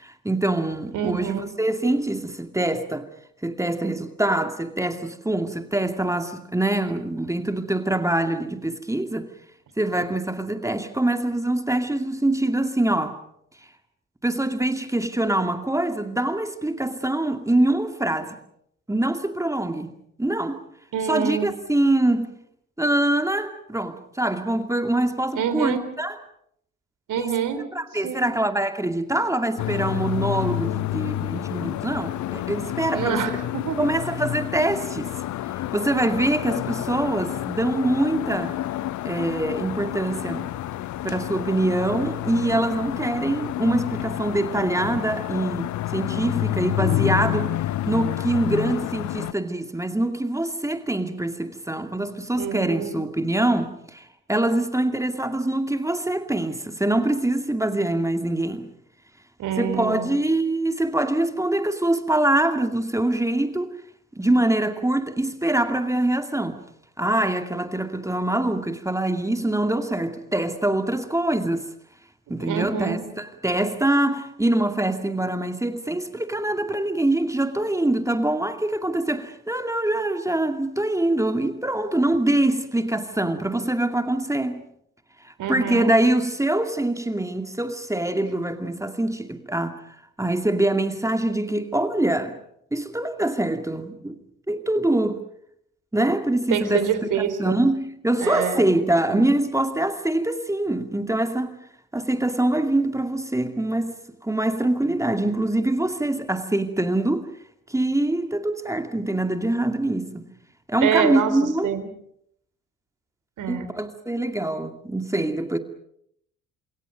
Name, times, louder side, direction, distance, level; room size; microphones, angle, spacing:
voice 1, 0.0-3.1 3.4-9.3 9.8-13.2 14.2-18.4 18.9-19.9 20.2-20.6 21.1-22.3 22.8-26.2 27.2-27.3 27.7-33.2 33.8-35.1 35.7-38.6 39.0-40.5 41.0-47.5 47.9-54.0 54.3-58.7 59.6-63.7 64.2-66.6 67.0-71.7 72.3-84.6 85.2-89.8 90.2-92.4 92.7-94.1 94.5-95.2 95.9-96.9 97.2-101.5 101.9-103.9 104.2-107.3 107.7-110.3 110.7-111.7 113.5-115.6, right 1 dB, 10° right, 2.4 m, -24 dB
voice 2, 0.9-1.5 20.9-21.5 25.4-25.8 27.1-27.6 28.0-28.3 32.9-34.0 52.3-53.0 59.4-60.1 72.4-73.0 85.4-86.0 96.5-97.6 98.2-98.7 99.1-99.3 110.8-111.3 111.6-111.9 113.4-113.7, right 8 dB, 50° right, 3.7 m, -26 dB
sound 1, 29.6-49.3, left 14 dB, 45° left, 1.0 m, -29 dB
29.5 x 27.5 x 5.3 m
figure-of-eight pair, 50°, 39 cm